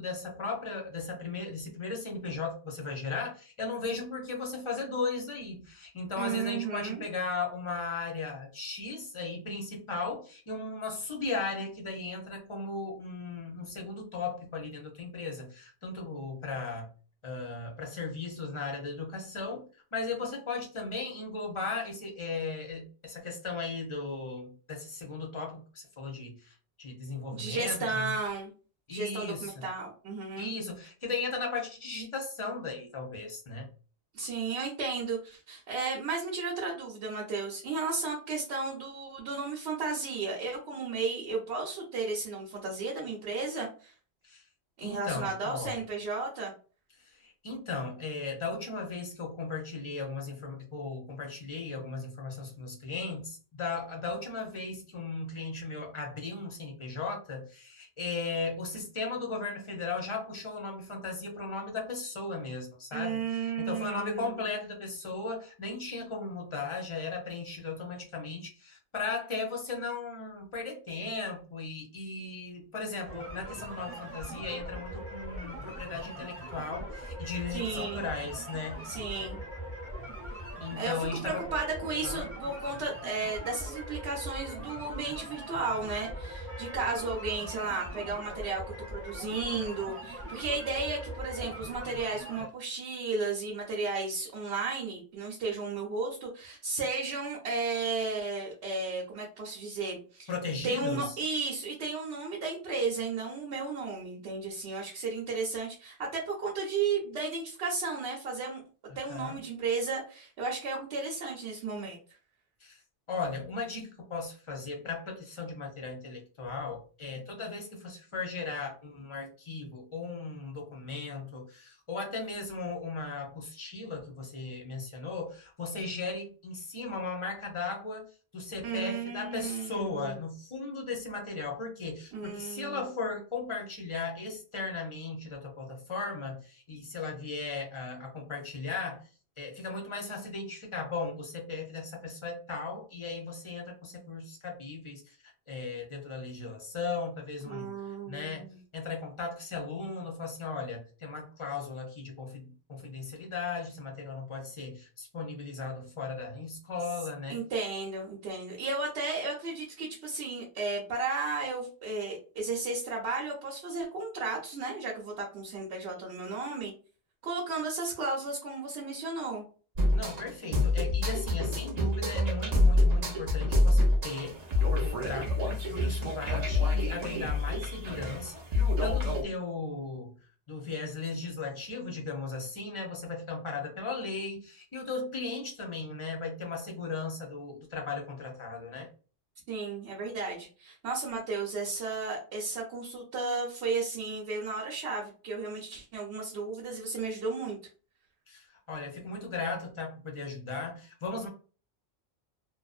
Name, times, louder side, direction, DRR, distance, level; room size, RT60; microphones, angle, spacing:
voice 1, 0.0-16.9 17.2-28.2 28.9-29.6 30.4-33.7 44.2-44.4 44.8-45.8 47.0-79.0 80.6-81.5 82.0-82.3 100.3-101.2 104.7-104.8 108.9-109.4 112.6-112.8 113.1-128.1 128.3-139.0 139.4-148.5 148.7-157.4 169.9-174.4 174.7-180.1 180.5-188.9 198.3-201.3, left 4 dB, 40° left, 0 dB, 0.5 m, -37 dB
voice 2, 6.2-7.0 27.3-28.5 28.9-30.5 34.1-43.9 44.8-46.5 62.9-64.4 77.5-78.1 78.8-79.4 80.7-81.0 81.2-88.6 88.9-100.3 100.6-108.6 109.0-112.0 128.6-130.2 132.1-132.8 147.5-148.6 157.3-166.7 167.2-169.4 189.5-197.6, right 4 dB, 80° right, -3 dB, 1.0 m, -34 dB
sound 1, 73.1-92.5, right 1 dB, 15° right, 0.7 m, -41 dB
Percussion, 86.5-91.0, left 1 dB, 15° left, 0.9 m, -54 dB
sound 2, 169.8-179.2, left 2 dB, 50° right, 0.6 m, -27 dB
2.5 x 2.1 x 2.3 m, 0.38 s
omnidirectional pair, 1.1 m